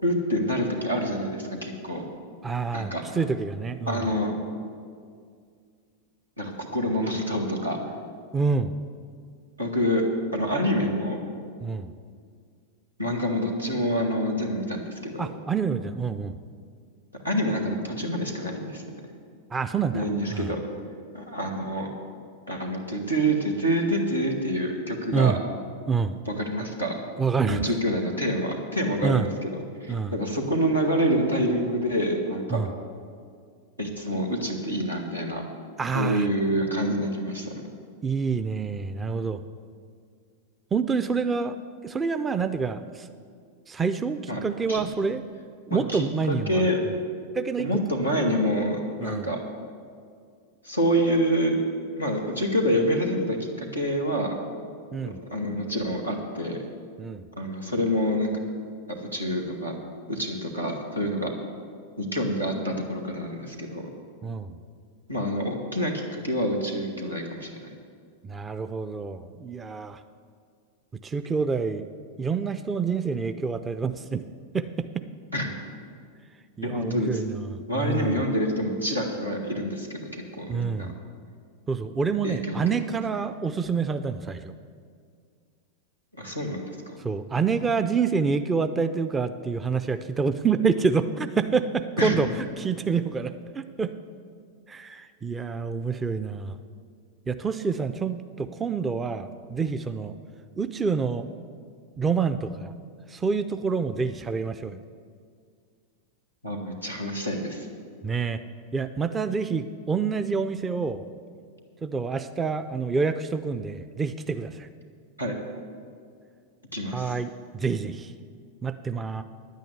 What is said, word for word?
うってなる時あるじゃないですか、結構。なああ、きんか、つい時がね。うん。あの、なんか心のノートとか、うん。僕、あの、アニメもうん。漫画もどっちもあの、全部見たんですけど、あ、アニメ見てる。うんうん。アニメなんかでも途中までしかないんですよね。ああ、そうなんないだ。んですけど、あの、あの、トゥトゥトゥトゥトゥトゥっていう曲うん。が、うん。わかりますか？わかる。あの、宇宙兄弟のテーマ、テーマがあるんですけうん。ど、なんかうん。そこの流れるタイミングで、なんか、うん。いつも宇宙っていいな、みたいな、そうああ、いう感じになりましたね。いいね。なるほど。本当にそれが、それがまあ、なんていうか、す最初きっまあ、かけはき、それまあ、もっときっか前にもある。きっけ、かけの一個か。もっと前にも、うん。なんか、そういう、まあ、宇宙兄弟を呼び出せたきっかけは、うん。あの、もちろんあって、うん。あの、それも、なんか、あ宇宙とか、宇宙とか、そういうのが、に興味があったところからなんですけど、うん。まあ、あの、大きなきっかけは宇宙兄弟かもしれない。なるほど。いやー、宇宙兄弟、いろんな人の人生に影響を与えてますね。いいや、やー、面白いな。本当です。周りにも読んでる人もちらほらいるんですけど、結構うん。みんなうん。そうそう。俺もね、影響を受けて姉かます。らおすすめされたの、最初。あ、そうなんですか。そう。姉が人生に影響を与えてるかっていう話は聞いたことないけど今度聞いてみようかな。いやー、面白いな。いや、トッシーさん、ちょっと今度は、ぜひその、宇宙のロマンとか、そういうところもぜひ喋りましょうよ。あ、めっちゃ話したいです。ねえ。いや、またぜひ、同じお店を、ちょっと明日、あの、予約しとくんで、ぜひ来てください。はい、行きます。はーい。ぜひぜひ。待ってまーす。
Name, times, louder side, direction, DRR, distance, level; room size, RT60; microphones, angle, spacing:
voice 1, 0.0-2.0 2.7-3.0 3.9-4.3 6.4-7.8 9.6-10.0 10.3-11.2 13.0-15.3 17.2-18.8 19.9-20.6 21.1-21.9 22.5-25.4 26.3-27.0 27.5-29.5 29.8-32.6 33.8-35.4 35.9-37.5 44.3-44.4 44.7-44.8 45.7-46.9 47.6-49.4 50.6-51.6 52.0-54.3 55.0-56.6 57.4-58.3 59.1-59.7 60.1-61.3 62.0-63.9 65.1-67.7 75.3-75.5 76.6-77.2 77.7-80.9 82.2-82.6 86.2-87.0 92.0-92.2 106.4-107.7 115.2-115.4 116.7-117.1, equal, 85° right, 0 dB, 1.8 m, -27 dB
voice 2, 2.4-4.0 8.3-8.8 11.6-11.9 15.2-16.4 19.5-20.0 20.3-20.6 25.1-25.4 25.9-26.2 27.2-27.6 29.0-29.3 29.9-30.2 32.5-32.7 35.8-36.3 38.0-39.4 40.7-41.6 41.8-43.1 43.7-45.2 45.7-46.6 47.3-47.8 49.0-49.3 54.9-55.2 57.0-57.3 64.2-64.6 68.3-70.0 70.9-71.9 72.2-74.2 74.5-75.0 76.6-78.2 80.5-81.0 81.7-84.5 87.0-93.9 94.7-96.6 97.3-100.2 100.6-101.2 102.0-102.7 103.1-104.8 108.0-108.4 108.7-111.0 111.8-114.7 116.9-118.1 118.6-119.2, right 5 dB, 15° right, 10 dB, 0.5 m, -27 dB
10.5 x 9.1 x 8.1 m, 2.1 s
figure-of-eight pair, 90°, 0 cm